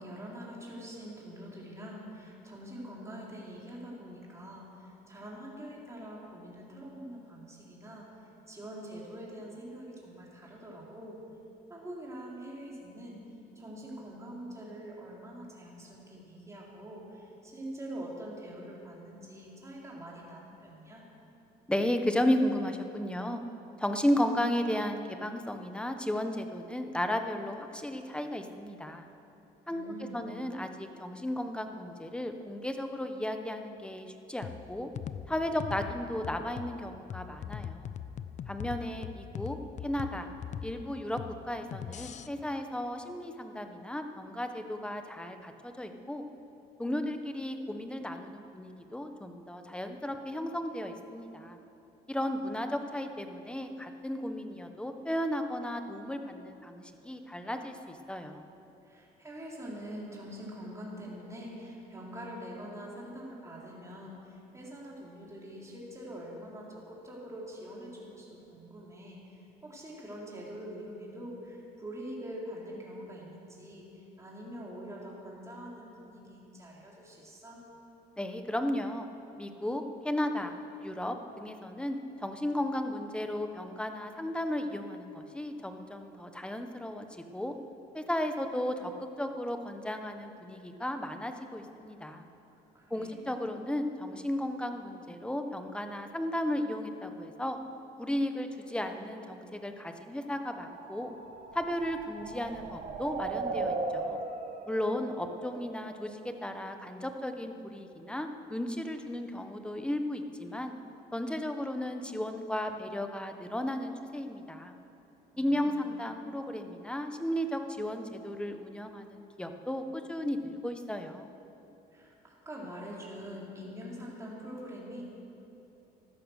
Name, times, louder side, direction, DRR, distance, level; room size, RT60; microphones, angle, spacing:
voice 1, 0.0-8.1 8.5-11.2 11.7-13.2 13.6-21.0 29.6-30.3 58.8-77.6 92.5-93.2 115.3-115.8 121.9-125.0, equal, 15° right, -4 dB, 4.2 m, -44 dB
voice 2, 21.7-23.4 23.8-29.1 29.7-29.8 30.1-34.9 35.3-37.9 38.5-39.6 39.8-40.3 40.6-41.2 41.4-46.2 46.8-51.6 52.1-58.4 78.2-79.1 79.4-80.5 80.8-87.5 87.9-88.9 89.2-92.2 92.9-97.6 98.0-101.1 101.5-104.2 104.7-110.7 111.1-114.7 115.4-121.3, left 1 dB, 5° left, 6 dB, 1.1 m, -34 dB
sound 1, 34.4-42.3, left 8 dB, 45° left, 0.6 m, -41 dB
sound 2, 100.3-106.1, right 3 dB, 45° right, 1.5 m, -38 dB
15.5 x 12.5 x 6.6 m, 3.0 s
cardioid pair, 110°, 17 cm